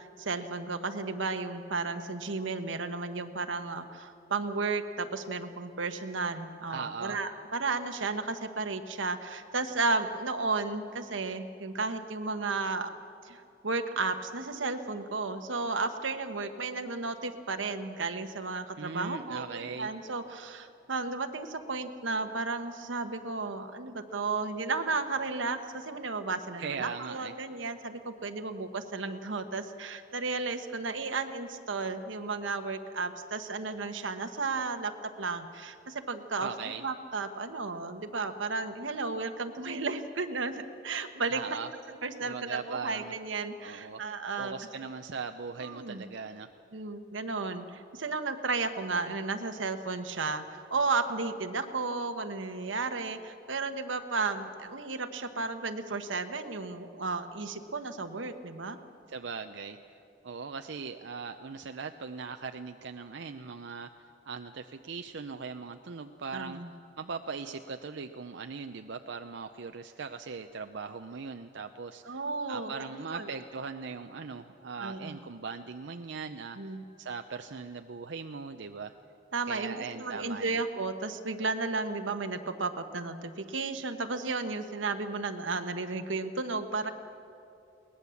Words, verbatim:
cellphone ko kasi 'di ba yung parang sa Gmail meron naman yung parang, ah, pang-work tapos meron pang personal, oh, para Oo. para ano siya naka-separate siya. Tas, um, noon kasi yung kahit yung mga work apps nasa cellphone ko. So, after ng work may nagno-notif pa rin galing sa mga katrabaho Hmm, ko, okey. ganyan. So, um, dumating sa point na parang sabi ko, "Ano ba 'to?" Hindi na ako nakaka-relax kasi may nababasa na naman Kaya ako, nga, eh. ganyan. Sabi ko, "Puwede ba bukas na lang 'to?" Tas na-realize ko na i-uninstall yung mga work apps tas ano lang siya, nasa laptop lang. Kasi pagka-off ng Okey. laptop ano, 'di ba parang, "Hello, welcome to my life," gano'n. Balik na Oo, ako sa personal ko kumbaga na pa buhay, ganyan. oo, Oo, focus ka kasi naman sa buhay mo hmm, talaga 'no? hmm, gano'n. Kasi nung nag-try ako nga na nasa cellphone siya, oo, updated ako kung ano nangyayari. Pero 'di ba pa mahirap siya parang twenty-four seven yung, ah, isip ko nasa work, 'di ba? Sabagay. Oo, kasi, ah, una sa lahat 'pag nakakarinig ka ng ayan mga, ah, notification o kaya mga tunog parang Oo. mapapaisip ka tuloy kung ano yun 'di ba? Parang maku-curious ka kasi trabaho mo yun tapos, ah, Oo, parang ayun. maapektuhan na yung ano, ah, ayan Oo. kung bonding man 'yan, ah, Hmm. sa personal na buhay mo 'di ba? Tama, Kaya imbes ayan, na tama mag-enjoy 'yan. ako tas bigla na lang 'di ba may nagpa-pop up na notification tapos yun yung sinabi mo na, ah, naririnig ko yung tunog parang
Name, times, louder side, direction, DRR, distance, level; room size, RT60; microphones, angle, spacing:
voice 1, 0.0-12.9 13.2-36.5 36.8-41.6 42.0-44.5 45.6-46.0 46.7-58.8 66.3-66.7 72.1-73.3 74.8-75.2 76.6-76.8 79.3-86.9, right 3 dB, 90° right, 7 dB, 1.2 m, -33 dB
voice 2, 6.7-7.2 18.8-19.9 26.6-27.3 36.4-36.8 41.3-41.7 42.2-43.1 43.6-44.0 44.4-46.5 59.1-59.8 60.2-66.6 67.0-72.2 72.5-78.9 79.5-80.6, right 5 dB, 65° right, 7 dB, 0.6 m, -39 dB
22.0 x 19.0 x 7.1 m, 2.7 s
head